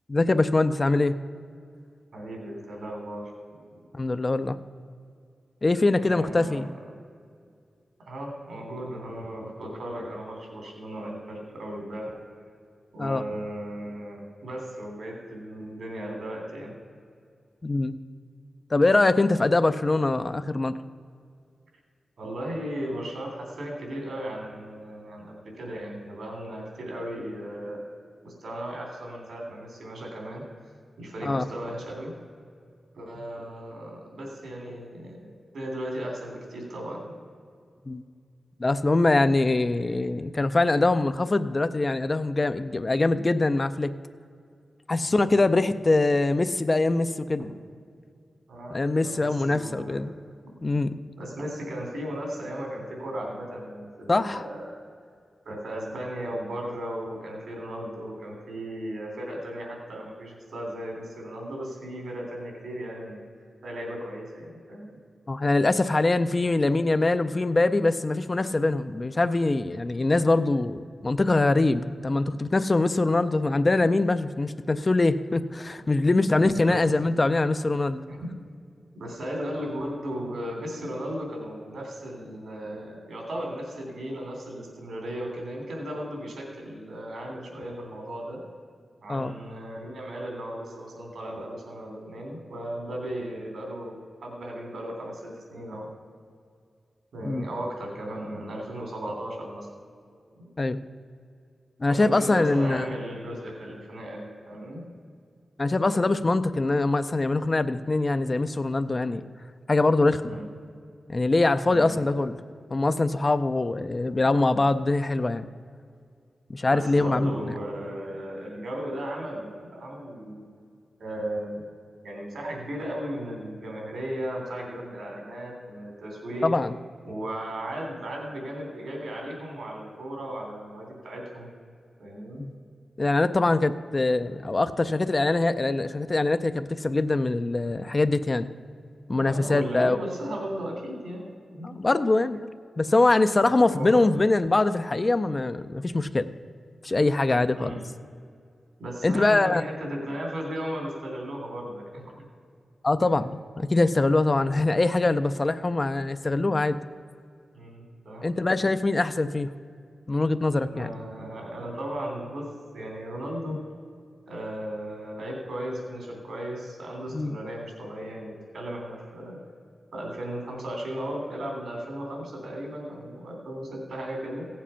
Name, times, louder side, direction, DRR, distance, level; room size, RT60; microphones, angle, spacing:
voice 1, 0.1-1.2 3.9-4.6 5.6-6.7 13.0-13.2 17.6-17.9 18.7-20.7 31.2-31.5 37.9-38.0 38.6-43.9 44.9-47.5 48.7-50.1 50.6-51.0 54.1-54.4 65.3-78.0 89.1-89.3 97.2-97.4 100.6-100.8 101.8-102.9 105.6-109.2 109.7-110.4 111.1-112.4 112.7-115.5 116.5-117.3 126.4-126.8 132.4-132.5 133.0-138.5 139.1-140.0 141.6-142.5 142.8-146.3 146.8-147.7 149.0-149.7 152.8-156.8 158.2-159.5 160.1-160.9 163.5-163.6 167.1-167.4, left 2 dB, 25° left, 10 dB, 0.4 m, -23 dB
voice 2, 2.1-3.3 5.9-6.8 8.0-12.1 12.9-16.7 22.2-27.8 28.2-30.4 31.0-32.1 32.9-35.3 35.5-37.1 45.1-45.5 47.4-47.5 48.5-50.1 51.2-54.8 55.4-63.2 63.6-65.0 76.4-76.8 78.1-78.2 78.9-88.4 89.0-95.9 97.1-99.7 100.4-100.5 101.9-104.8 110.2-110.5 111.7-112.0 116.7-120.4 121.0-121.6 122.0-126.5 127.0-131.5 132.0-132.4 139.2-141.3 141.5-141.7 143.4-144.0 147.5-147.8 148.8-152.1 154.3-154.5 157.5-158.2 160.6-162.5 162.7-163.6 164.3-169.4 169.9-174.4, right 1 dB, 90° right, 0 dB, 3.2 m, -36 dB
16.0 x 7.4 x 5.7 m, 2.2 s
wide cardioid pair, 150°, 0 cm